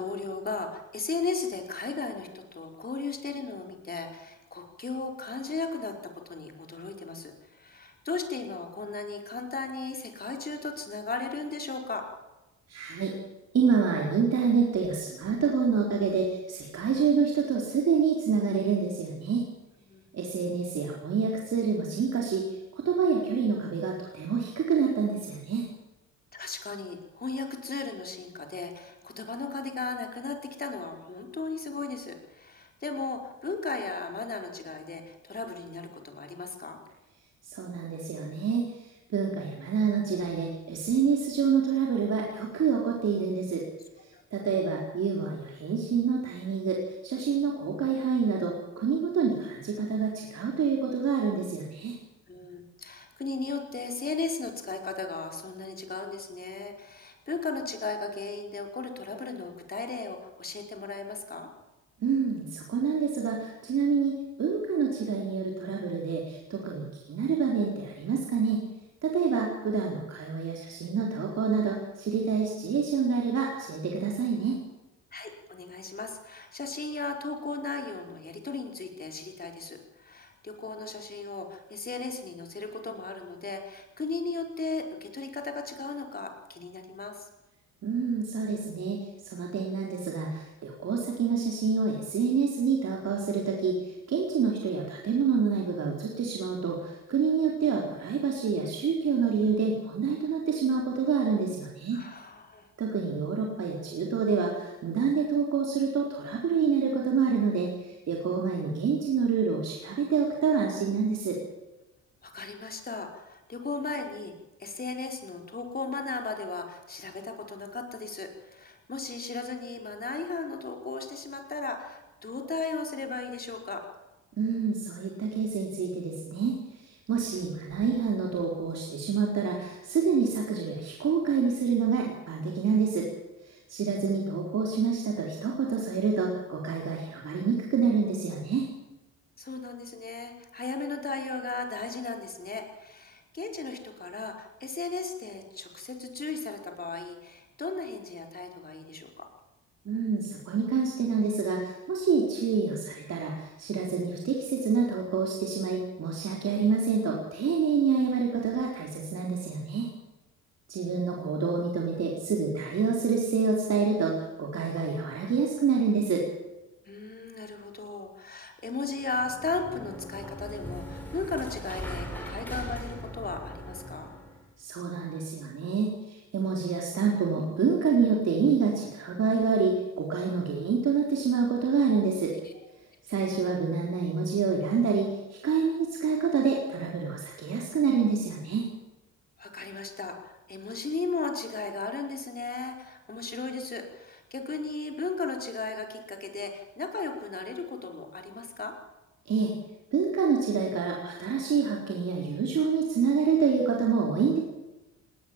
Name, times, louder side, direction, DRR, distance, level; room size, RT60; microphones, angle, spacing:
voice 1, 0.0-12.1 19.9-20.0 26.3-36.8 44.1-44.2 52.3-61.5 75.1-87.3 101.9-102.7 112.2-114.3 114.6-123.8 139.4-149.3 166.9-174.1 189.4-198.7, left 4 dB, 30° left, 4 dB, 5.3 m, -36 dB
voice 2, 12.7-13.1 13.5-19.5 20.1-22.4 22.7-25.7 37.5-38.7 39.1-43.6 44.3-52.0 62.0-68.6 69.0-74.6 87.8-102.0 102.8-107.7 108.1-111.4 124.4-126.6 126.8-133.1 133.5-138.7 149.8-159.9 160.7-166.3 174.6-182.3 183.1-188.7 199.3-199.5 199.9-204.4, right 5 dB, 55° right, 0 dB, 4.3 m, -27 dB
sound 1, 168.9-174.5, equal, 5° left, 6.0 m, -40 dB
19.5 x 19.0 x 7.5 m, 1.0 s
cardioid pair, 90°, 30 cm